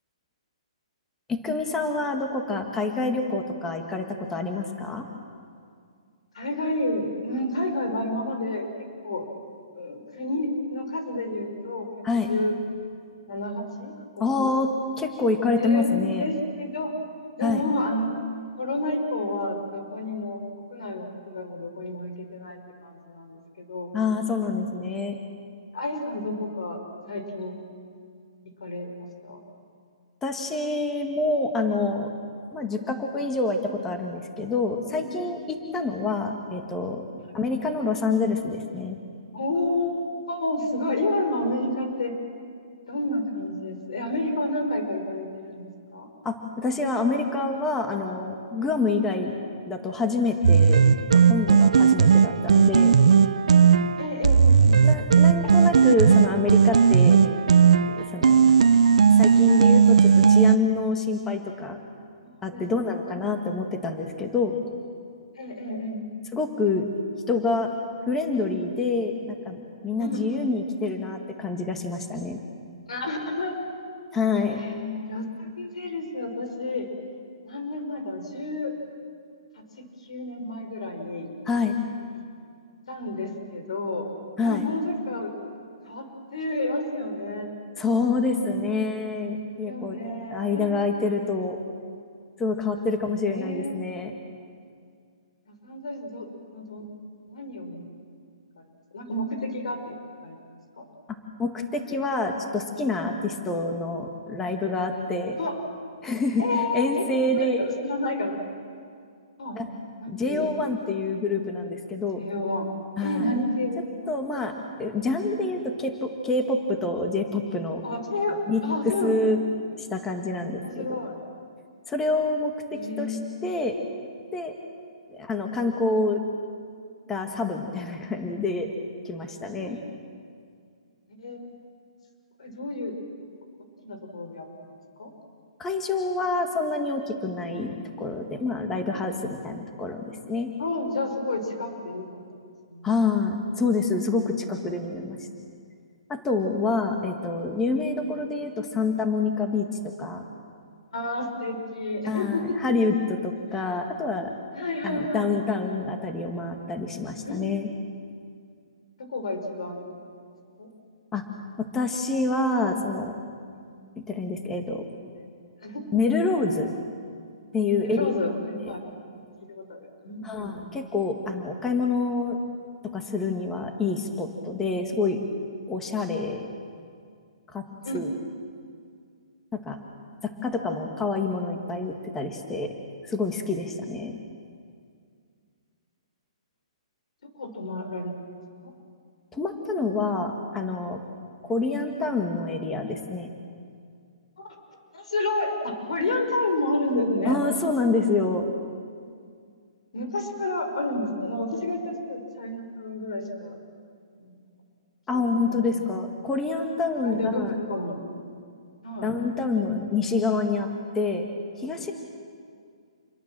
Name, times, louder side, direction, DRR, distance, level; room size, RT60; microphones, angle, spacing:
voice 1, 1.3-5.1 12.0-12.3 14.2-14.7 15.0-16.3 17.4-17.6 23.9-25.2 30.2-32.1 32.5-37.0 37.3-39.0 46.2-49.3 49.7-50.8 51.3-52.9 54.8-57.2 58.0-58.6 59.2-61.8 62.4-64.5 66.3-66.9 67.3-67.7 68.1-72.4 74.1-74.6 81.4-81.7 84.4-84.6 87.8-90.0 90.3-91.6 92.4-94.1 101.1-105.4 106.0-106.4 106.7-107.6 109.5-109.6 110.1-112.2 113.0-113.4 114.1-114.5 114.8-117.8 118.5-119.4 119.8-121.0 121.9-123.8 124.3-124.5 125.1-126.2 127.1-128.7 129.0-129.8 135.6-140.5 142.8-145.2 146.1-149.7 150.0-150.2 152.0-154.3 154.8-157.7 161.1-161.2 161.6-163.1 164.1-164.9 165.9-166.7 167.5-168.1 170.2-172.4 172.9-175.2 175.7-176.5 177.5-177.6 177.9-178.2 179.5-179.8 180.2-182.7 183.0-184.2 189.3-191.0 191.4-193.3 197.2-198.4 205.1-207.5 209.0-210.7 210.9-211.3 211.6-211.9, left 3 dB, 10° left, 4 dB, 1.7 m, -27 dB
voice 2, 6.4-8.7 9.0-9.3 9.7-11.9 12.3-12.5 13.3-14.5 15.6-16.9 17.4-18.1 18.6-20.4 20.7-23.9 25.7-26.8 27.1-27.6 28.6-29.4 35.0-35.1 39.3-40.0 40.3-42.1 42.9-46.1 52.0-52.2 54.0-54.8 62.2-62.6 63.1-63.2 65.4-66.0 70.0-70.6 72.9-73.6 74.5-76.9 77.4-78.7 79.6-81.3 82.9-84.1 84.4-85.3 85.9-86.1 86.3-87.5 89.6-90.8 93.1-93.8 95.5-96.8 97.3-97.8 98.9-100.0 100.2-100.4 100.8-100.9 105.4-105.6 106.4-108.4 109.4-109.6 110.0-110.5 112.2-112.7 113.0-113.8 117.8-119.1 120.6-121.1 122.7-123.4 129.6-129.8 131.2-131.5 132.4-133.0 133.8-134.5 135.0-135.1 137.5-137.8 140.6-142.2 142.7-142.9 144.4-144.5 150.9-152.6 153.5-153.6 154.5-155.3 157.3-157.4 159.0-159.9 160.6-160.7 163.6-163.8 164.8-164.9 165.6-165.8 167.8-168.8 169.5-169.8 170.0-170.7 177.8-178.0 187.4-188.7 194.4-194.5 194.9-197.4 199.9-203.6 204.2-204.4 205.1-205.8 207.0-208.3 208.8-209.1, left 2 dB, 80° left, 5 dB, 5.3 m, -30 dB
sound 1, 50.4-60.6, right 6 dB, 85° right, 0.8 m, -17 dB
28.5 x 22.0 x 7.6 m, 2.2 s
hypercardioid pair, 170°, 3 cm